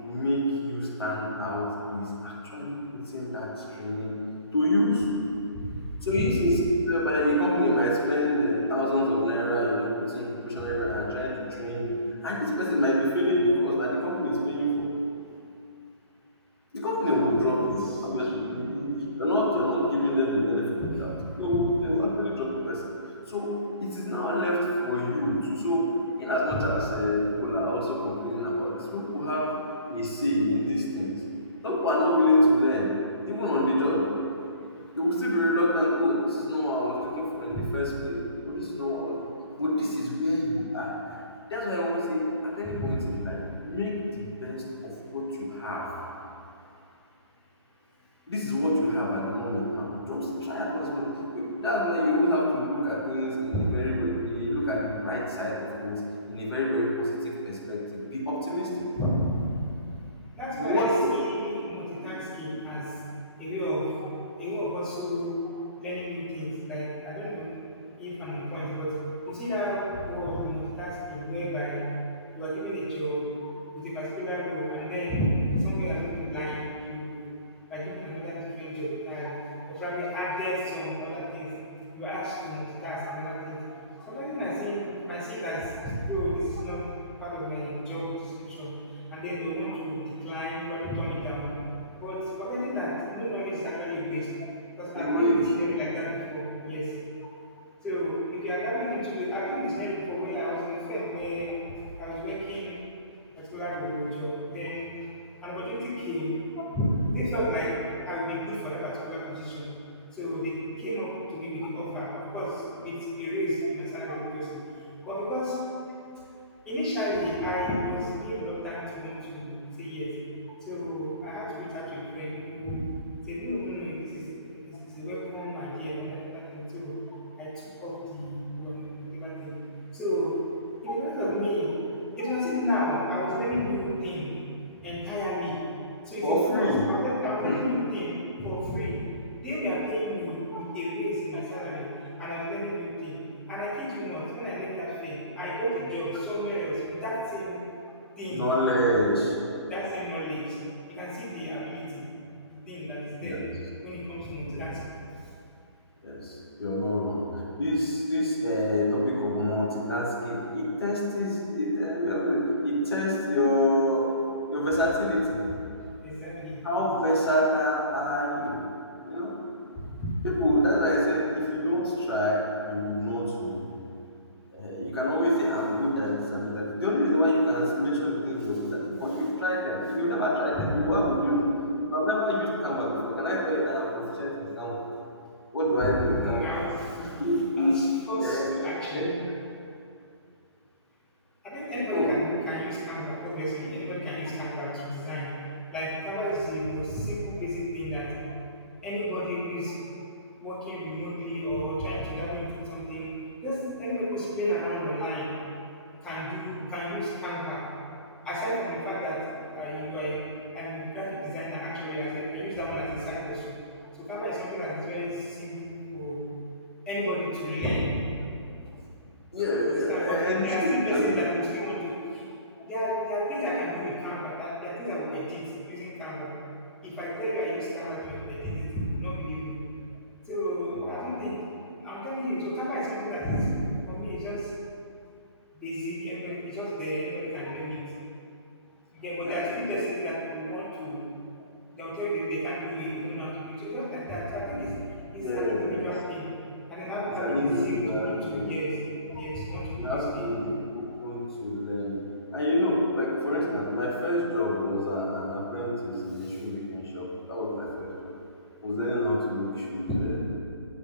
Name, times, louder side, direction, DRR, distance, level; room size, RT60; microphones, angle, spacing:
voice 1, 0.1-3.5 3.8-4.2 4.5-5.1 6.0-6.5 6.8-12.0 12.2-14.9 16.7-21.1 21.3-22.8 23.3-25.9 26.2-29.5 29.9-31.1 31.6-32.9 33.2-34.1 35.0-38.1 38.4-39.3 39.6-40.9 41.5-45.9 48.3-56.0 56.3-58.8 60.5-61.1 94.9-95.5 114.1-114.2 130.9-131.0 136.2-136.8 137.4-137.6 140.5-140.6 141.5-141.6 148.3-149.3 153.2-153.5 154.4-154.6 156.0-164.1 164.5-165.4 166.6-168.6 169.0-169.3 170.2-173.6 174.5-181.5 181.8-184.8 185.5-186.5 187.0-187.7 188.2-188.5 188.9-189.2 191.9-192.2 201.9-202.0 205.0-205.1 219.3-221.2 230.7-231.1 237.5-237.6 239.2-239.8 245.2-245.9 247.1-248.5 249.1-249.2 249.7-252.0 252.3-258.1 258.6-260.1, left 1 dB, 55° left, -4 dB, 1.6 m, -27 dB
voice 2, 17.3-17.7 18.4-18.8 26.5-26.7 42.7-43.0 53.5-53.6 59.0-59.3 60.3-62.9 63.4-63.9 64.4-65.4 65.8-67.5 68.0-68.9 69.3-71.8 72.4-73.3 73.7-77.2 77.7-79.3 79.7-81.5 81.9-86.8 87.2-88.7 89.1-91.5 92.0-94.3 94.8-96.9 97.8-101.5 102.0-102.8 103.4-104.9 105.4-106.4 106.7-107.7 108.1-109.7 110.2-114.6 115.1-115.5 116.7-120.1 120.7-122.9 123.3-124.2 124.7-126.9 127.4-127.5 127.8-129.6 129.9-130.3 130.8-131.7 132.2-134.3 134.8-135.6 136.1-138.1 138.4-139.0 139.4-141.9 142.2-143.2 143.5-147.6 148.2-148.5 149.7-150.4 150.9-152.1 152.5-153.4 153.8-154.8 166.0-166.6 170.0-170.1 185.8-186.9 187.6-189.0 191.4-195.3 195.7-198.1 198.8-199.7 200.4-203.1 203.4-205.3 206.0-207.6 208.2-210.2 210.5-213.4 214.0-216.2 216.9-217.9 219.7-222.2 222.6-226.3 226.8-229.6 230.3-231.4 231.8-234.4 235.6-237.8 238.9-241.0 241.7-244.7 245.1-246.3 246.7-248.7 249.1-250.3, equal, 5° left, -10 dB, 1.2 m, -32 dB
8.2 x 3.3 x 5.8 m, 2.6 s
figure-of-eight pair, 145°, 15 cm